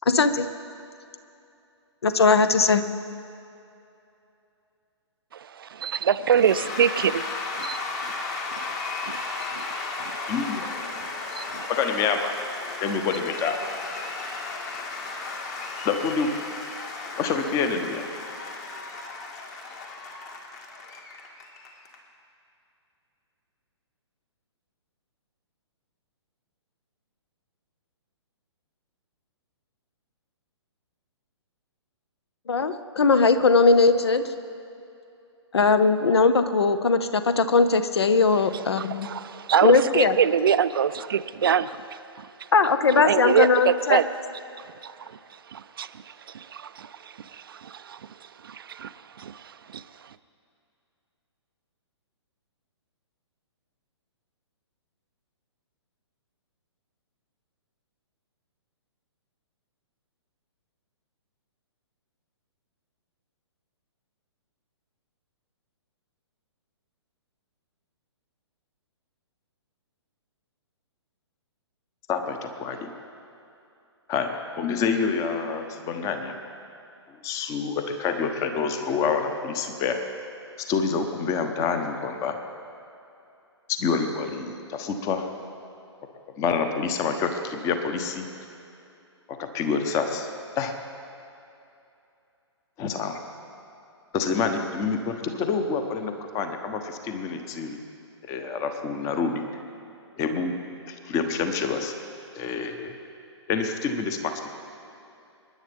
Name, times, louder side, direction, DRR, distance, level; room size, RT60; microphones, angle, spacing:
voice 1, 0.1-0.5 2.0-2.9 32.5-34.2 35.5-39.1 39.6-40.2 42.5-44.0, left 4 dB, 60° left, 12 dB, 0.9 m, -19 dB
voice 2, 5.6-7.3 7.5-8.2 8.5-8.6 9.0-9.2 9.5-9.7 10.0-10.3 11.0-11.7 14.0-14.1 38.8-41.8 42.2-42.3 43.0-44.0 44.8-44.9 45.5-48.0 48.4-49.4 49.7-49.8, right 8 dB, 50° right, 14 dB, 0.5 m, -25 dB
Cheering / Applause / Crowd, 6.3-22.0, left 3 dB, 35° left, 1.8 m, -35 dB
voice 3, 10.3-10.7 11.7-12.3 12.8-13.6 15.8-16.3 17.1-18.0 72.1-72.9 74.1-76.4 77.2-80.0 80.7-82.4 83.7-85.3 86.4-88.2 89.3-90.3 90.6-90.7 92.8-93.2 94.1-97.8 98.2-99.5 100.2-100.6 100.9-101.9 102.3-103.0 103.5-104.4, left 5 dB, 20° left, 7 dB, 1.0 m, -27 dB
26.5 x 10.5 x 3.6 m, 2.7 s
figure-of-eight pair, 125°, 15 cm